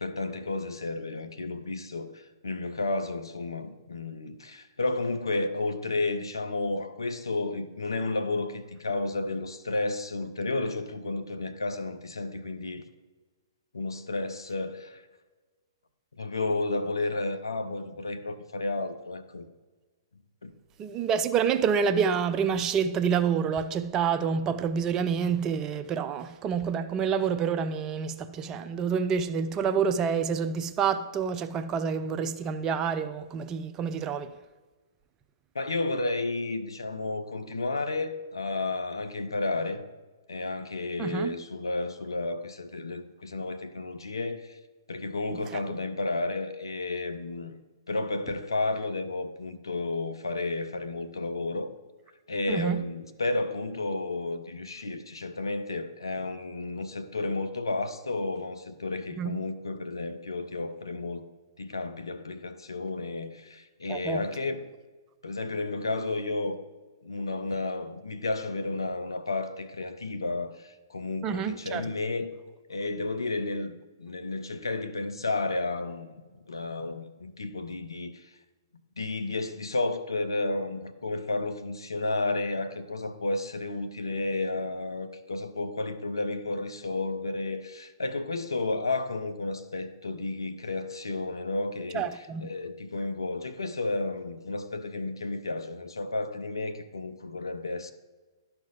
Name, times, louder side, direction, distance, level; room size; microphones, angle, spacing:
voice 1, 0.0-12.8 13.7-15.0 16.2-19.5 20.4-20.5 35.5-39.8 40.3-44.6 44.9-47.6 47.9-51.7 52.3-61.2 61.6-64.7 65.2-66.6 67.0-72.3 72.7-78.3 79.0-97.9, left 2 dB, 75° left, 0.7 m, -32 dB
voice 2, 20.8-34.3 41.0-41.3 45.5-45.6 52.5-52.8 59.2-59.4 63.9-64.2 71.2-71.8 91.9-92.5, right 6 dB, 20° right, 0.4 m, -28 dB
11.5 x 4.5 x 5.5 m
figure-of-eight pair, 120°, 2 cm